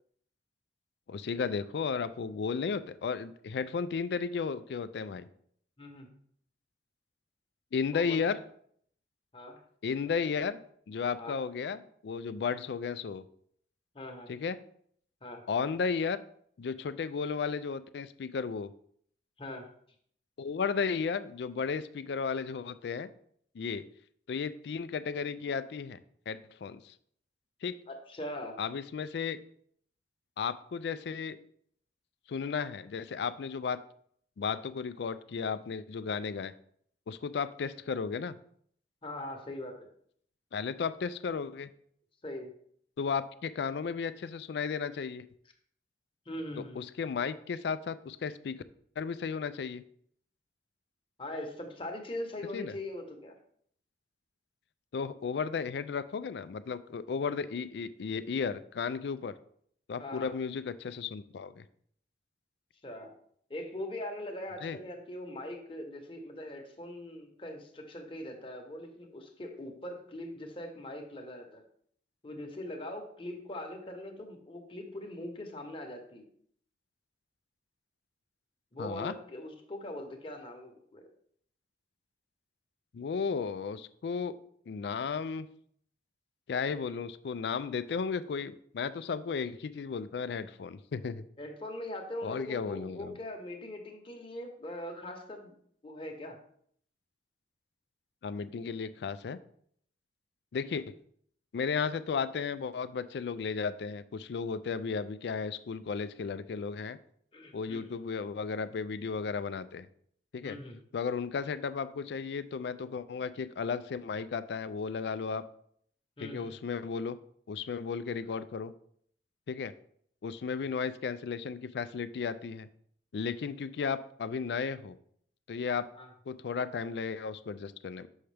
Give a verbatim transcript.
उसी का देखो, और आप वो गोल नहीं होते, और हेडफोन तीन तरीके हो, के होते हैं भाई। हम्म हम्म, इन द कौन कौन से? ईयर, हाँ इन द ईयर जो आपका हाँ हो गया, वो जो बड्स हो गया सो, हाँ हाँ ठीक है। हाँ ऑन द ईयर जो छोटे गोल वाले जो होते हैं स्पीकर वो। हाँ। ओवर द ईयर जो बड़े स्पीकर वाले जो होते हैं ये। तो ये तीन कैटेगरी की आती है हेडफोन्स, ठीक। अच्छा। अब इसमें से आपको जैसे सुनना है, जैसे आपने जो बात बातों को रिकॉर्ड किया, आपने जो गाने गाए, उसको तो आप टेस्ट करोगे ना। हाँ हाँ, सही बात है। पहले तो आप टेस्ट करोगे, सही है। तो वो आपके कानों में भी अच्छे से सुनाई देना चाहिए। हम्म तो हम्म, हम्म। उसके माइक के साथ साथ उसका स्पीकर भी सही होना चाहिए। हाँ, ये सब सारी चीजें सही चाहिए होनी ना। चाहिए, वो तो क्या। तो ओवर द हेड रखोगे ना, मतलब ओवर द ईयर, कान के ऊपर, तो आप हाँ पूरा हाँ। म्यूजिक अच्छे से सुन पाओगे। अच्छा, एक वो भी आने लगा है समझे। आजकल यार, कि वो माइक जैसे मतलब हेडफोन का इंस्ट्रक्शन का ही रहता है वो, लेकिन उसके ऊपर क्लिप जैसा एक माइक लगा रहता है। तो जैसे लगाओ क्लिप को आगे कर लो तो वो क्लिप पूरी मुंह के सामने आ जाती है। वो वाला हाँ, उसको क्या बोलते हैं, क्या नाम है वो? वो उसको नाम क्या ही बोलूं, उसको नाम देते होंगे कोई। मैं तो सबको एक ही चीज बोलता हूँ, हेडफोन। हेडफोन में ही आते होंगे और वो क्या वो वो बोलूंगा। क्या मीटिंग वीटिंग के लिए अ, खासकर वो है क्या? हाँ, मीटिंग के लिए खास है। देखिए, मेरे यहाँ से तो आते हैं बहुत बच्चे लोग, ले जाते हैं। कुछ लोग होते हैं, अभी अभी क्या है, स्कूल कॉलेज के लड़के लोग हैं, वो हम्म यूट्यूब वगैरह पे वीडियो वगैरह बनाते हैं, ठीक है। हम्म तो अगर उनका सेटअप आपको चाहिए, तो मैं तो कहूँगा कि एक अलग से माइक आता है, वो लगा लो आप, ठीक हम्म है। हम्म उसमें बोलो, उसमें बोल के रिकॉर्ड करो, ठीक है। उसमें भी नॉइज कैंसिलेशन की फैसिलिटी आती है। लेकिन क्योंकि आप अभी नए हो, तो ये हाँ। आपको थोड़ा टाइम लगेगा उसको एडजस्ट करने में।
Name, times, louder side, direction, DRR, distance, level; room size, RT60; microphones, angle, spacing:
voice 1, 1.1-5.3 7.7-8.4 9.8-10.6 10.9-13.2 14.3-14.6 15.5-16.2 16.6-18.7 20.4-23.1 23.5-23.8 24.3-26.0 26.3-26.9 27.6-27.8 28.6-29.4 30.4-31.4 32.3-33.8 34.4-36.5 37.1-38.4 40.5-41.7 43.0-45.3 46.6-48.6 49.0-49.8 52.5-52.7 54.9-59.3 59.9-61.6 64.6-64.8 78.8-79.1 82.9-84.3 84.7-85.5 86.5-91.2 92.2-93.2 98.2-99.4 100.5-100.9 101.5-107.0 107.5-109.9 110.3-110.6 110.9-115.4 116.2-117.2 117.5-118.7 119.5-119.7 120.2-122.7 123.1-125.0 125.5-125.9 126.3-128.1, left 5 dB, 65° left, 14 dB, 0.4 m, -34 dB
voice 2, 7.9-8.2 9.3-9.6 11.2-11.4 13.9-14.3 15.2-15.4 19.4-19.6 27.9-28.5 39.0-39.8 42.2-42.5 46.3-46.8 51.2-53.3 60.0-60.3 62.8-63.1 63.5-71.6 72.2-76.2 78.7-81.1 91.4-95.5 95.8-96.4 107.3-108.0 110.4-110.8 116.2-116.5 126.0-126.1, left 1 dB, 30° left, 2 dB, 1.0 m, -41 dB
6.3 x 5.8 x 3.3 m, 0.64 s
head